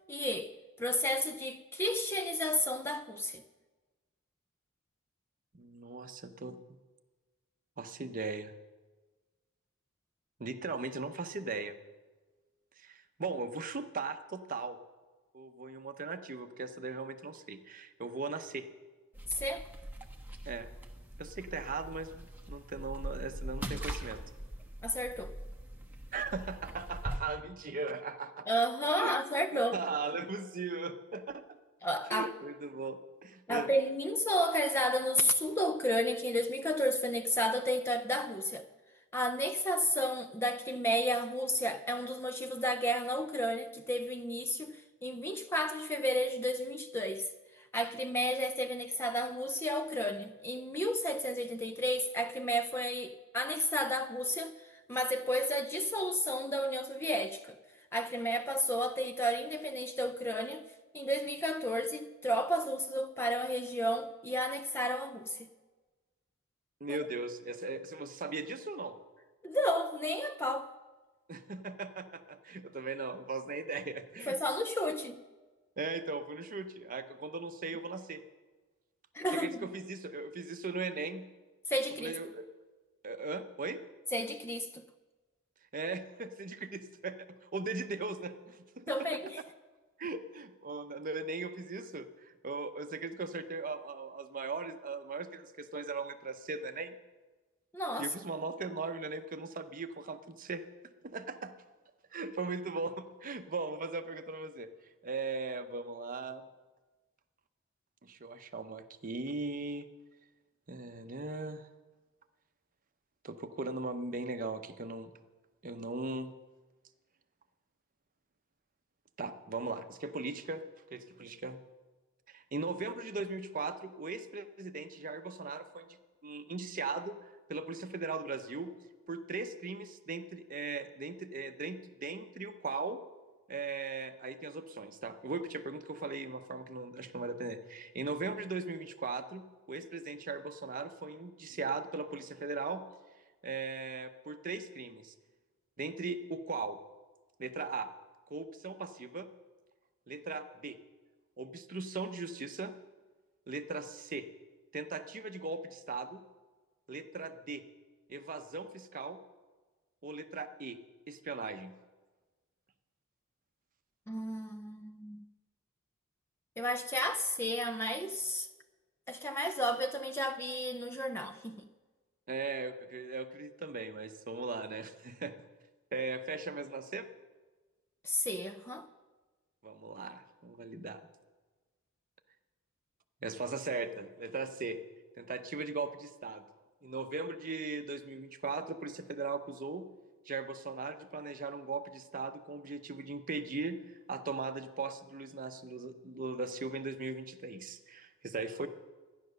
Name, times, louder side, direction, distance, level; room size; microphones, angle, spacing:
voice 1, 0.1-3.4 19.3-19.6 24.8-25.3 28.5-29.8 31.8-32.3 33.5-38.7 39.1-44.8 45.0-47.3 47.7-54.5 54.9-57.6 57.9-60.6 60.9-65.5 66.9-67.1 69.4-70.7 74.3-75.2 79.1-79.7 81.7-82.2 84.1-84.8 88.9-89.4 97.7-98.1 164.1-165.2 166.6-168.5 169.1-171.7 178.0-178.9, equal, 10° left, 0.5 m, -32 dB
voice 2, 5.5-6.6 7.8-8.5 10.4-11.8 12.8-14.8 15.3-18.7 20.5-20.7 21.2-24.2 26.1-28.5 29.0-29.2 29.5-31.6 32.1-33.7 66.8-69.0 71.3-74.4 75.8-78.2 79.3-81.2 82.0-82.4 83.0-83.8 85.7-87.2 87.4-89.2 90.0-97.0 98.0-100.6 101.0-101.5 102.1-104.7 105.0-106.4 108.0-109.9 110.7-111.7 113.2-115.1 115.6-116.3 119.2-120.6 120.9-121.6 122.3-126.0 126.2-128.7 129.1-133.0 133.5-139.4 139.7-142.8 143.4-145.1 145.8-146.8 147.4-147.9 148.3-149.3 150.1-150.8 151.4-152.7 153.5-154.3 154.7-156.2 156.9-157.6 158.1-159.2 160.0-160.8 161.1-161.7 172.3-175.3 175.9-177.1 179.6-181.0 183.2-184.8 185.2-186.4 186.8-189.8 190.3-193.8 194.1-198.7, right 3 dB, 40° right, 0.7 m, -38 dB
sound 1, 19.1-27.2, right 1 dB, 10° right, 1.1 m, -42 dB
13.0 x 10.5 x 6.5 m
head